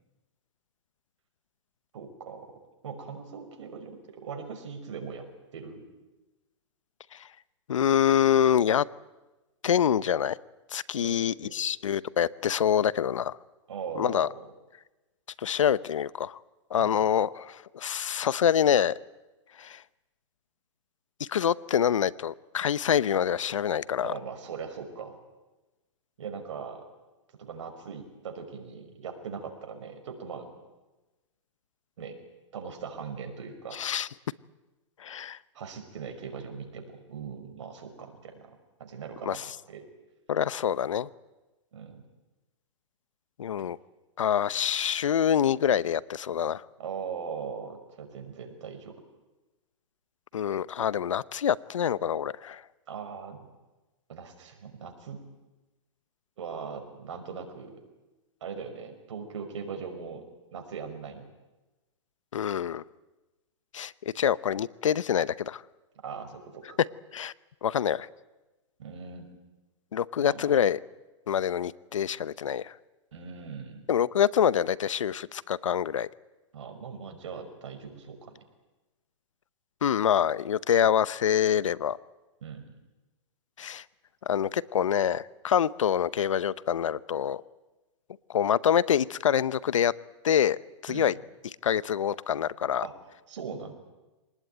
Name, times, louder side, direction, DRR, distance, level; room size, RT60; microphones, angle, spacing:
voice 1, 1.9-2.5 2.8-5.3 5.5-5.8 11.0-11.2 11.4-11.5 13.7-14.4 16.7-17.0 24.0-25.2 26.2-26.9 27.4-30.5 32.0-32.2 32.5-33.8 35.5-38.5 38.8-39.4 39.7-39.8 41.7-42.0 46.8-48.9 52.9-53.5 54.1-55.3 56.4-57.8 58.4-60.3 60.5-61.3 66.0-66.8 68.8-69.3 70.2-70.5 73.1-73.9 76.5-78.2 82.4-82.7 90.9-91.1 92.8-93.0 93.3-93.8, right 6 dB, 70° right, 6 dB, 5.3 m, -40 dB
voice 2, 7.7-8.9 9.6-10.4 10.7-13.4 14.0-14.3 15.4-16.4 16.7-18.9 19.6-19.8 21.2-24.1 33.7-34.1 35.0-35.4 39.3-39.4 40.3-41.1 43.4-43.8 44.2-46.6 50.3-52.6 62.3-62.8 63.7-65.6 67.1-67.3 67.6-68.1 69.9-70.8 71.3-72.7 73.9-76.1 79.8-82.0 83.6-83.8 84.3-87.4 88.3-89.9 90.2-90.6 90.8-91.1 91.6-92.9, left 9 dB, 85° left, 20 dB, 0.8 m, -26 dB
24.5 x 19.5 x 9.3 m, 1.1 s
hypercardioid pair, 130°, 16 cm